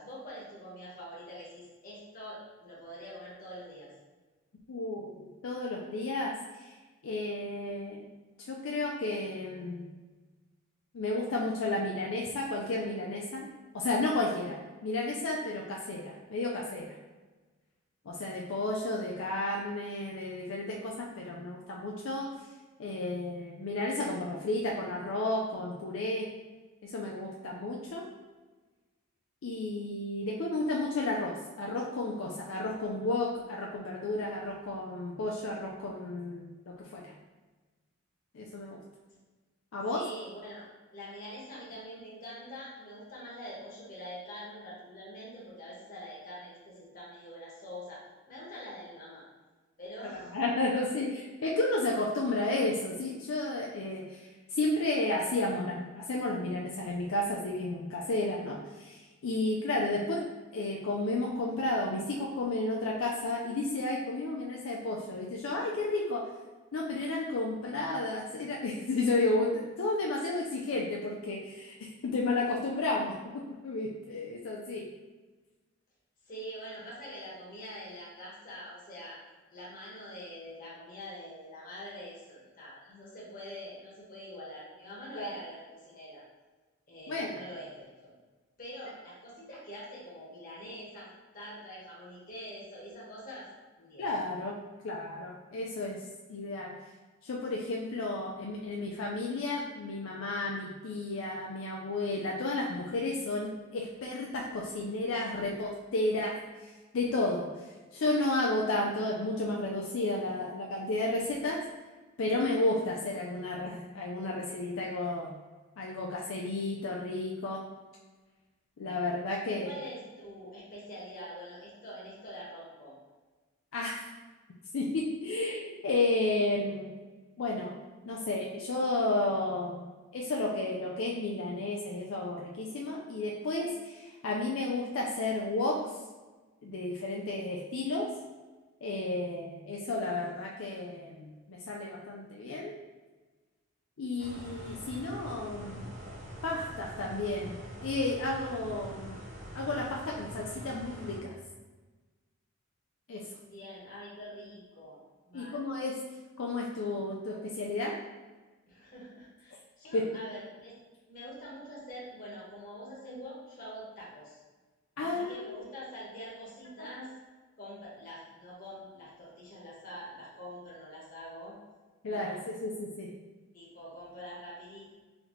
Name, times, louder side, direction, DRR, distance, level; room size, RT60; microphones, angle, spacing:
voice 1, 0.0-3.9 39.9-49.2 49.8-50.8 76.2-79.2 79.5-86.2 86.9-88.1 88.6-93.5 93.8-94.1 119.5-122.9 153.5-155.0 155.3-155.7 158.7-160.7 161.1-164.4 165.0-167.1 167.6-171.6 172.0-172.4 173.5-174.9, equal, 40° left, -6 dB, 1.2 m, -45 dB
voice 2, 4.7-6.8 7.0-8.0 8.4-9.9 10.9-13.5 13.7-16.9 18.1-22.3 22.8-26.3 26.8-28.1 29.4-37.1 38.3-38.8 39.7-40.0 50.0-60.2 60.5-66.2 66.7-73.1 73.6-74.9 85.1-85.3 87.1-87.4 94.0-94.6 94.8-96.0 96.3-96.7 97.2-111.6 112.2-115.3 115.8-117.6 118.8-119.8 123.7-124.1 124.7-126.9 127.4-127.8 128.0-129.9 130.1-136.0 136.6-138.1 138.8-142.7 144.0-145.9 146.4-149.2 149.5-151.3 153.1-153.3 155.3-155.9 156.4-158.0 159.9-160.1 165.0-165.6 166.8-166.9 172.0-173.1, left 2 dB, 80° left, -2 dB, 0.4 m, -32 dB
sound 1, 144.2-151.2, equal, 35° right, 0.6 m, -44 dB
3.9 x 3.2 x 3.0 m, 1.3 s
head